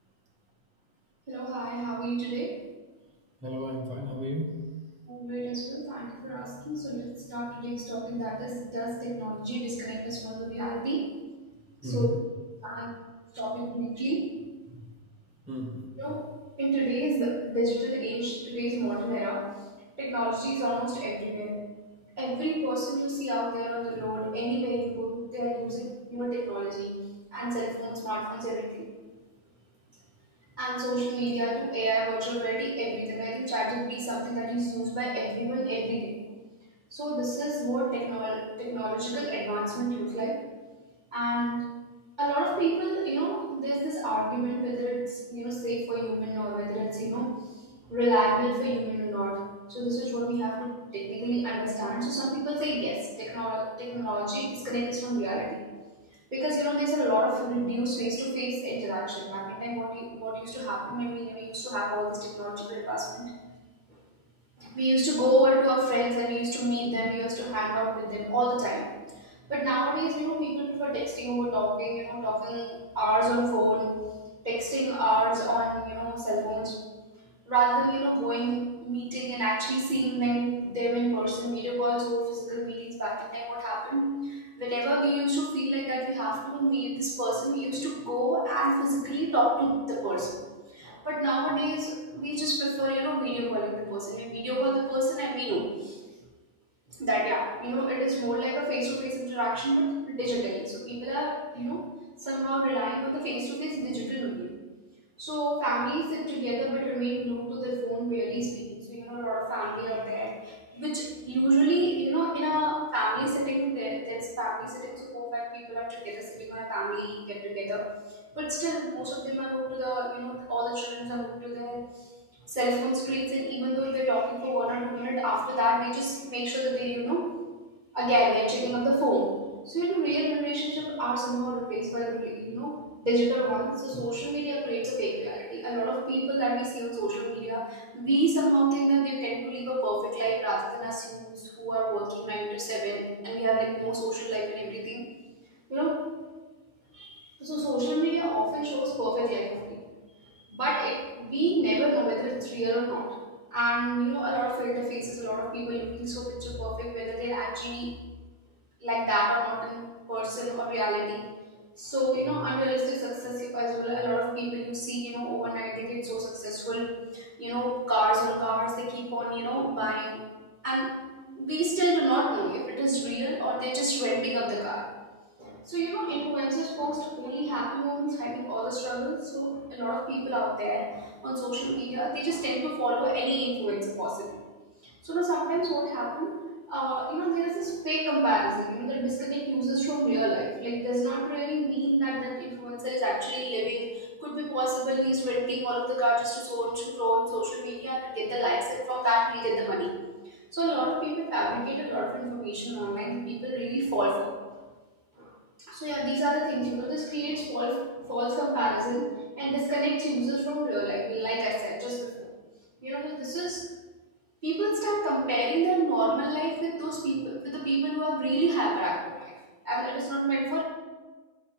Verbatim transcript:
Hello, hi, how are you today? Hello, I'm fine. How are you? I'm great as well. Thank you for asking. So let's start today's topic, that is, does technology disconnect us from the reality? So Mm-hmm. let's start this topic briefly. Mm. You know, in today's digital age, today's modern era, technology is almost everywhere. Every person you see out there on the road, anywhere you go, they are using, you know, technology and cell phones, smartphones, everything. And social media to A I, virtual reality, everything. I think ChatGPT is something that is used by everyone every day. So this is what technol- technological advancement look like. And a lot of people, you know, there's this argument whether it's, you know, safe for human or whether it's, you know, reliable for human or not. So this is what we have to technically understand. So some people say yes, technolo- technology disconnect us from reality because you know there's a lot of reduced face-to-face interaction. Back in time, what you, what used to happen when we never used to have all this technological advancement, we used to go over to our friends and we used to meet them, we used to hang out with them all the time. But nowadays, you know, people prefer texting over talking, you know, talking hours on phone, texting hours on, you know, cell phones, rather than, you know, going, meeting and actually seeing them, them in person, video calls over physical meetings. Back in time, what happened? Whenever we used to feel like that we have to meet this person, we used to go and physically talk to the person. But nowadays, we just prefer, you know, video calling the person. We video call the person and we know that yeah, you know, it is more like a face-to-face interaction but digitally. So people are, you know, somehow relying on the face-to-face digital medium. So families sit together but remain glued to their phone, barely speaking. So you know, a lot of family out there, which usually, you know, in a family setting, there there is a family setting, so four five people are together sitting on a family get together. But still, most of them are hooked to the, you know, all the children are hooked to their cell phone screens, and even though if they're talking for one or two minutes after that, they just make sure that they, you know, again they're checking up the phone. So you know, real relationships are somehow replaced by the rela- you know, digital ones. So social media creates a fake reality. A lot of people that we see on social media, we somehow think that they tend to live a perfect life rather than us youths who are working nine to seven and we have like no social life and everything. You know, so social media often shows perfect life of people, but it, we never know whether it's real or not. And you know, a lot of filter faces, a lot of people looking so picture perfect, whether they're actually like that or not in person or reality. So you know, unrealistic success as well. A lot of people you see, you know, overnight they get so successful, you know, cars on cars, they keep on, you know, buying, and we still do not know if it is real or they're just renting up the car. So, you know, influencers post only happy moments, hiding all the struggles. So, a lot of people out there on social media, they just tend to follow any influencer possibly. So, now sometimes what happen, uh, you know, there is this fake comparison, you know, that disconnect users from real life. Like, does not really mean that that influencer is actually living. Could be possible he's renting all of the car just to show on, show on social media to get the likes, and from that he'll get the money. So, a lot of people fabricate a lot of information online that people really fall for. So yeah, these are the things. You know, this creates false false comparison and disconnects users from real life. Like I said just before, you know, so this is, people start comparing their normal life with those people, with the people who have really hyperactive life, and it is not meant for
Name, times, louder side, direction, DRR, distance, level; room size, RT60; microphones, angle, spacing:
voice 1, 1.3-2.6 5.1-11.3 11.8-12.1 12.6-12.9 13.3-14.3 16.0-16.3 16.6-19.6 20.0-21.6 22.2-26.9 27.3-28.9 30.6-36.2 36.9-40.4 41.1-41.7 42.2-55.6 56.3-63.3 64.6-74.0 74.4-76.8 77.5-90.4 90.7-96.0 96.9-101.9 102.2-104.6 105.2-122.1 122.5-127.3 127.9-129.4 129.6-145.1 145.7-146.1 146.9-149.8 150.2-153.2 153.5-158.0 158.8-161.3 161.8-170.2 170.6-171.0 171.3-174.9 175.4-184.4 184.8-186.4 186.7-200.0 200.2-204.4 205.2-212.3 212.8-213.7 214.4-220.6, right 1 dB, 35° right, -2 dB, 1.0 m, -29 dB
voice 2, 3.4-4.6 11.8-12.2 15.5-16.1, left 1 dB, 5° right, -2 dB, 0.7 m, -33 dB
10.5 x 5.8 x 2.9 m, 1.3 s
omnidirectional pair, 1.5 m